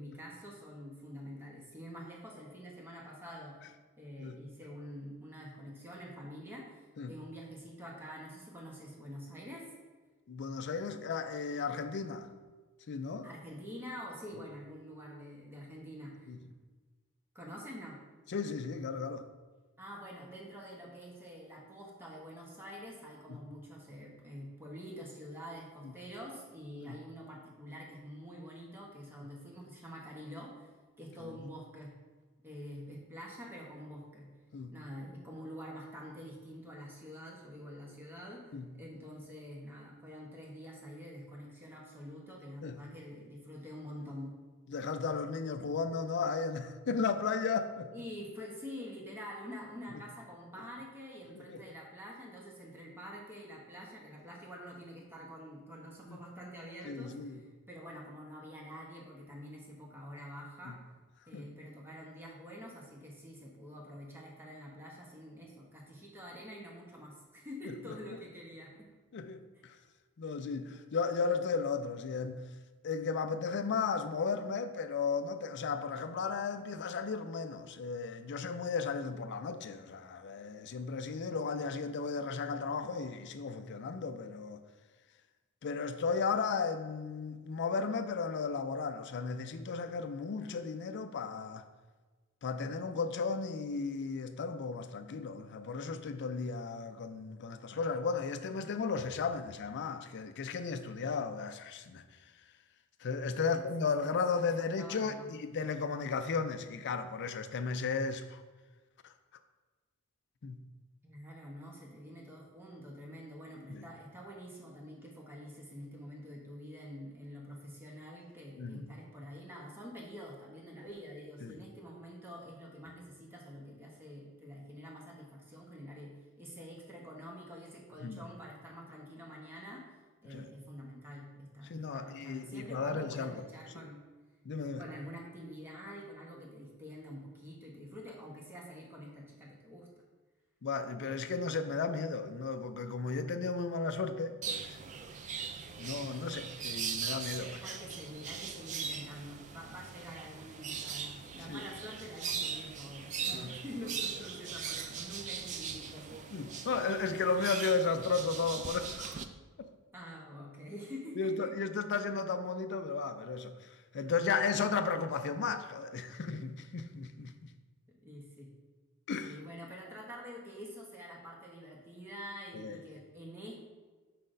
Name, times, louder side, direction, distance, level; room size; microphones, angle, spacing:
voice 1, 0.0-3.6 4.0-9.7 13.2-16.5 17.3-18.0 19.8-30.7 31.0-31.9 32.4-34.3 34.7-44.3 47.9-60.8 61.3-68.9 103.3-104.0 104.6-105.3 111.0-134.0 134.8-139.9 147.4-156.3 159.9-161.5 168.0-168.5 169.2-173.6, equal, 10° right, 1.0 m, -47 dB
voice 2, 10.3-12.3 12.9-13.3 16.3-16.4 18.3-19.2 23.3-23.4 25.8-25.9 26.8-27.0 34.5-34.7 38.5-38.7 42.6-42.8 44.7-47.9 51.3-51.6 56.1-56.2 56.9-57.4 60.6-60.8 61.3-61.5 69.1-69.8 70.2-72.5 72.8-84.6 85.6-91.6 92.4-102.0 103.0-108.4 109.0-109.1 110.4-110.6 113.7-113.9 118.6-118.9 121.4-121.6 128.0-128.2 130.2-130.5 131.6-133.5 133.8-133.9 134.5-134.8 140.6-144.8 145.8-147.8 151.4-151.6 153.3-153.5 156.3-159.2 159.6-159.7 161.2-167.5 169.1-169.4 172.5-172.8, left 5 dB, 55° left, 0.4 m, -35 dB
sound 1, 144.4-159.3, right 6 dB, 35° right, 0.3 m, -40 dB
7.3 x 5.8 x 2.6 m
head